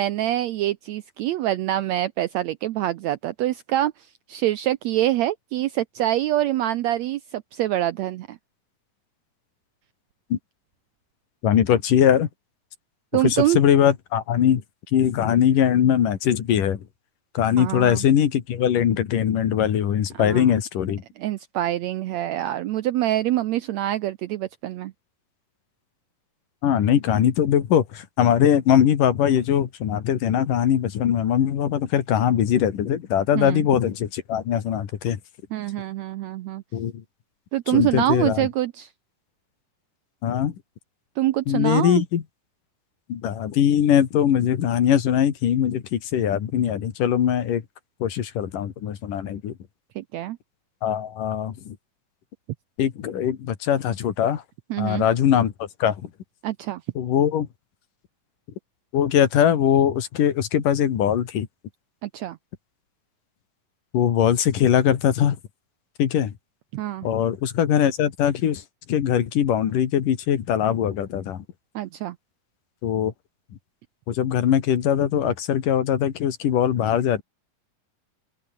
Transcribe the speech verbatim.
मैंने ये चीज की वरना मैं पैसा लेके भाग जाता। तो इसका शीर्षक ये है कि सच्चाई और ईमानदारी सबसे बड़ा धन है। कहानी तो अच्छी है यार। तो तुम फिर तुम सबसे बड़ी बात कहानी की, कहानी के एंड में मैसेज भी है। कहानी थोड़ा हाँ, ऐसे नहीं कि केवल एंटरटेनमेंट वाली हो, इंस्पायरिंग हाँ, है स्टोरी। इंस्पायरिंग है यार। मुझे मेरी मम्मी सुनाया करती थी बचपन में। हाँ नहीं, कहानी तो देखो, हमारे मम्मी पापा ये जो सुनाते थे ना कहानी बचपन में, मम्मी पापा तो खैर कहाँ बिजी रहते थे, दादा दादी हम्म बहुत अच्छी अच्छी कहानियां सुनाते थे। हम्म हम्म हम्म हम्म हम्म। तो तो तुम सुनते सुनाओ थे मुझे रात। कुछ। हाँ, तुम कुछ सुनाओ। मेरी दादी ने तो मुझे कहानियां सुनाई थी, मुझे ठीक से याद भी नहीं आ रही। चलो मैं एक कोशिश करता हूँ तुम्हें सुनाने की। ठीक है। आ, एक एक बच्चा था छोटा, हम्म आ, हम्म। राजू नाम था उसका। अच्छा। तो वो वो क्या था, वो उसके उसके पास एक बॉल थी। अच्छा। वो बॉल से खेला करता था, ठीक है। हाँ। और उसका घर ऐसा था कि उसके घर की बाउंड्री के पीछे एक तालाब हुआ करता था। अच्छा। तो वो जब घर में खेलता था तो अक्सर क्या होता था कि उसकी बॉल बाहर जाती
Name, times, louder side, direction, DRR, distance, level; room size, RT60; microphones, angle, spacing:
voice 1, 0.0-3.9 4.3-8.4 13.1-13.6 17.6-18.0 20.1-20.5 21.2-24.9 33.3-33.7 35.5-36.6 37.5-38.9 41.2-42.0 49.9-50.4 54.7-55.0 56.4-56.8 62.0-62.4 66.7-67.1 71.7-72.1, right 14 dB, 75° right, 1.6 m, -25 dB
voice 2, 11.4-12.3 13.2-14.6 14.9-16.8 17.4-21.0 26.6-35.2 36.7-37.0 37.7-38.5 40.2-40.6 41.5-42.2 43.1-47.6 48.0-49.5 50.8-51.8 52.8-54.4 54.8-56.0 57.0-57.5 58.9-61.5 63.9-65.4 66.0-66.3 67.0-68.6 68.9-71.4 72.8-73.1 74.1-77.2, left 9 dB, 75° left, 3.6 m, -21 dB
open air
omnidirectional pair, 3.9 m